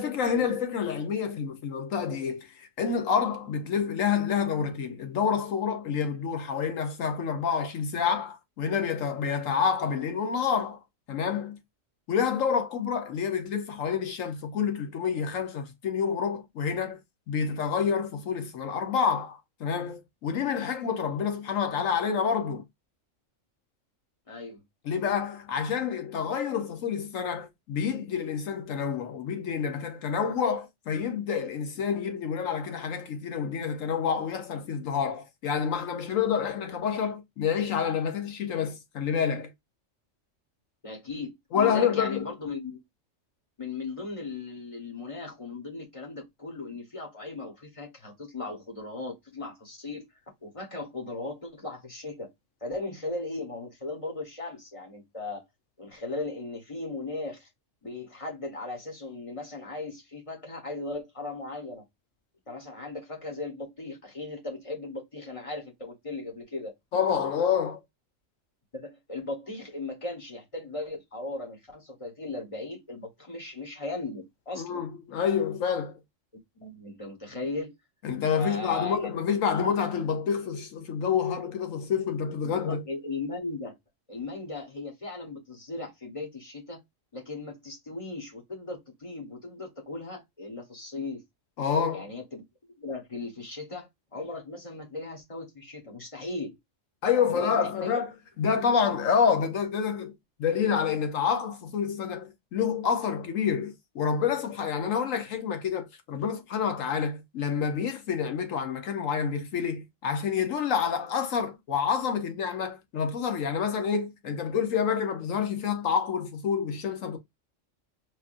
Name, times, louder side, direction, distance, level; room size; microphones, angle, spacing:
voice 1, 0.0-10.8 11.1-11.6 12.1-17.0 17.3-22.6 24.8-39.5 41.5-42.3 66.9-67.8 74.6-76.0 78.0-82.8 91.6-92.1 97.0-98.1 98.4-117.2, left 7 dB, 90° left, 1.3 m, -28 dB
voice 2, 24.3-24.6 40.8-42.8 43.6-50.0 50.4-52.3 52.6-55.4 55.8-57.5 57.8-61.8 62.5-66.7 68.7-74.8 76.5-77.7 78.3-79.1 82.4-83.8 84.1-86.8 87.1-91.2 91.9-96.6 97.2-97.5 97.8-97.9, left 3 dB, 25° left, 1.1 m, -37 dB
4.6 x 2.6 x 2.5 m
omnidirectional pair, 1.3 m